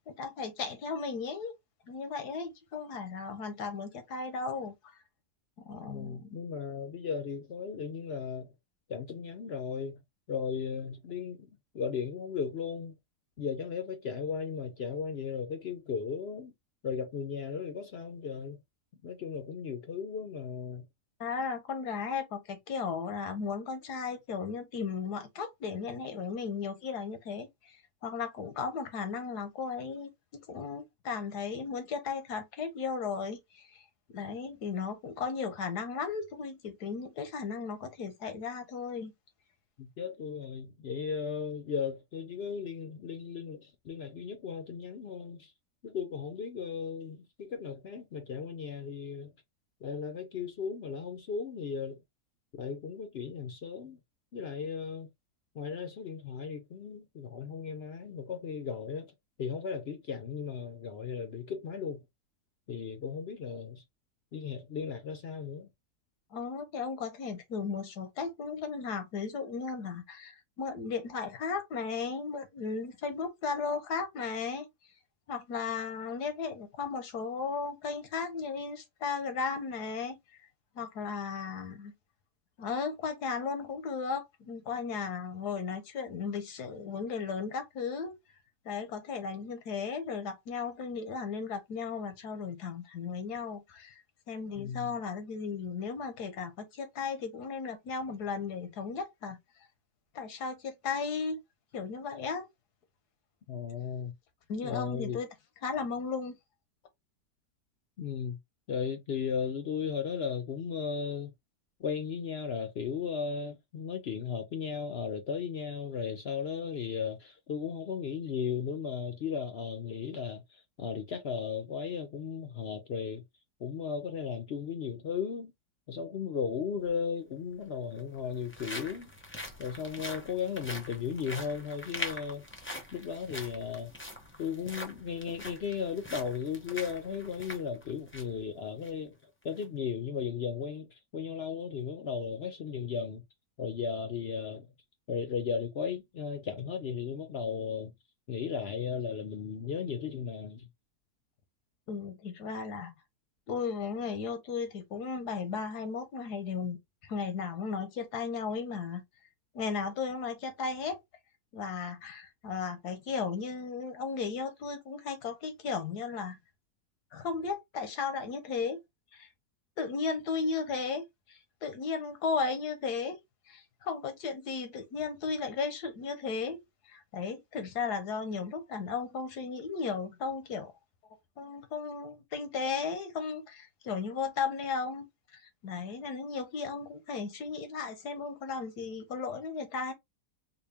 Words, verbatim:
người ta phải chạy theo mình ấy, như vậy ấy, chứ không phải là hoàn toàn muốn chia tay đâu. Ờ, Ừ, nhưng mà bây giờ thì có tự nhiên là chặn tin nhắn rồi rồi ờ, liên gọi điện cũng không được luôn. Giờ chẳng lẽ phải chạy qua, nhưng mà chạy qua vậy rồi phải kêu cửa, rồi gặp người nhà nữa thì có sao không trời. Nói chung là cũng nhiều thứ quá mà. À, con gái hay có cái kiểu là muốn con trai kiểu như tìm mọi cách để liên hệ với mình, nhiều khi là như thế. Hoặc là cũng có một khả năng là cô ấy cũng cảm thấy muốn chia tay thật, hết yêu rồi. Đấy, thì nó cũng có nhiều khả năng lắm, tôi chỉ tính những cái khả năng nó có thể xảy ra thôi. Chết tôi rồi. Vậy ờ, giờ tôi chỉ có liên liên liên liên lạc duy nhất qua tin nhắn thôi, chứ tôi còn không biết ờ, cái cách nào khác. Mà chạy qua nhà thì lại là phải kêu xuống, mà lại không xuống thì ờ, lại cũng có chuyện hàng xóm. Với lại ờ, ngoài ra số điện thoại thì cũng gọi không nghe máy, mà có khi gọi á, thì không phải là kiểu chặn, nhưng mà gọi là bị cúp máy luôn. Thì cũng không biết là liên hệ liên lạc ra sao nữa. Ờ, thì ông có thể thử một số cách liên lạc, ví dụ như là mượn điện thoại khác này, mượn ừ, Facebook, Zalo khác này, hoặc là liên hệ qua một số kênh khác như Instagram này, hoặc là ờ, qua nhà luôn cũng được, qua nhà ngồi nói chuyện lịch sự vấn đề lớn các thứ. Đấy, có thể là như thế. Rồi gặp nhau, tôi nghĩ là nên gặp nhau và trao đổi thẳng thắn với nhau, xem Ừ. lý do là cái gì. Nếu mà kể cả có chia tay thì cũng nên gặp nhau một lần để thống nhất là tại sao chia tay, kiểu như vậy á. Ờ, Như ông ờ, thì tôi thấy khá là mông lung. Ừ. Vậy thì ờ, tụi tôi hồi đó là cũng ờ, quen với nhau, là kiểu ờ, nói chuyện hợp với nhau, ờ, rồi tới với nhau, rồi sau đó thì ờ, tôi cũng không có nghĩ nhiều nữa, mà chỉ là ờ, nghĩ là ờ, thì chắc là cô ấy cũng hợp rồi, cũng ờ, có thể làm chung với nhiều thứ. Rồi xong cũng rủ rê, cũng bắt đầu hẹn hò nhiều kiểu, rồi xong ờ, cố gắng là mình tìm hiểu nhiều hơn thôi, chứ ờ, lúc đó thì ờ, tôi cũng nghe nghe, nghe cái ờ, lúc đầu thì tôi chỉ ờ, thấy có như là kiểu một người ở cái giao tiếp nhiều, nhưng mà dần dần quen quen nhau lâu á thì mới bắt đầu là phát sinh dần dần. Rồi giờ thì ờ, rồi, rồi giờ thì có ấy ờ, chặn hết, vậy thì tôi bắt đầu ờ, nghĩ lại ờ, là là mình nhớ nhiều tới chừng nào. Ừ, thực ra là tôi với người yêu tôi thì cũng bảy ba hai mốt ngày đều, ngày nào cũng nói chia tay nhau ấy mà. Ngày nào tôi cũng nói chia tay hết. Và và cái kiểu như ông người yêu tôi cũng hay có cái kiểu như là không biết tại sao lại như thế. Tự nhiên tôi như thế, tự nhiên cô ấy như thế, không có chuyện gì tự nhiên tôi lại gây sự như thế. Đấy, thực ra là do nhiều lúc đàn ông không suy nghĩ nhiều, không kiểu không không tinh tế, không kiểu như vô tâm đấy ông. Đấy, nên nhiều khi ông cũng phải suy nghĩ lại xem ông có làm gì có lỗi với người ta.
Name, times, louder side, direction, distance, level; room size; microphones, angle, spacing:
voice 1, 0.1-1.5 1.9-4.9 5.6-6.4 21.2-33.8 34.1-39.1 66.3-74.7 75.3-80.2 80.7-81.9 82.6-88.1 88.6-94.0 94.3-99.4 100.1-101.4 101.7-102.5 104.5-105.3 105.6-106.4 151.9-152.9 153.5-159.0 159.5-161.0 161.5-166.4 167.1-168.8 169.1-169.3 169.8-173.2 173.5-176.6 176.9-180.7 181.4-185.1 185.3-189.9, left 5 dB, 90° left, 1.5 m, -35 dB
voice 2, 5.9-8.5 8.9-10.0 10.3-11.5 11.7-12.9 13.4-16.5 16.8-18.6 19.0-20.8 39.8-45.5 45.8-49.3 49.8-52.0 52.5-54.0 54.3-55.1 55.6-59.1 59.4-62.0 62.7-63.8 64.3-65.7 94.6-94.9 103.5-104.1 104.6-105.2 108.0-108.4 108.7-111.3 111.8-123.2 123.6-125.5 125.9-129.1 129.6-132.4 132.9-133.9 134.4-139.1 139.4-143.2 143.6-144.7 145.1-147.9 148.3-150.7, left 6 dB, 60° left, 0.6 m, -36 dB
sound 1, 126.8-126.9 127.8-138.4 138.8-138.9 139.4-139.6, left 1 dB, 15° left, 0.4 m, -43 dB
3.8 x 2.3 x 3.4 m
omnidirectional pair, 1.7 m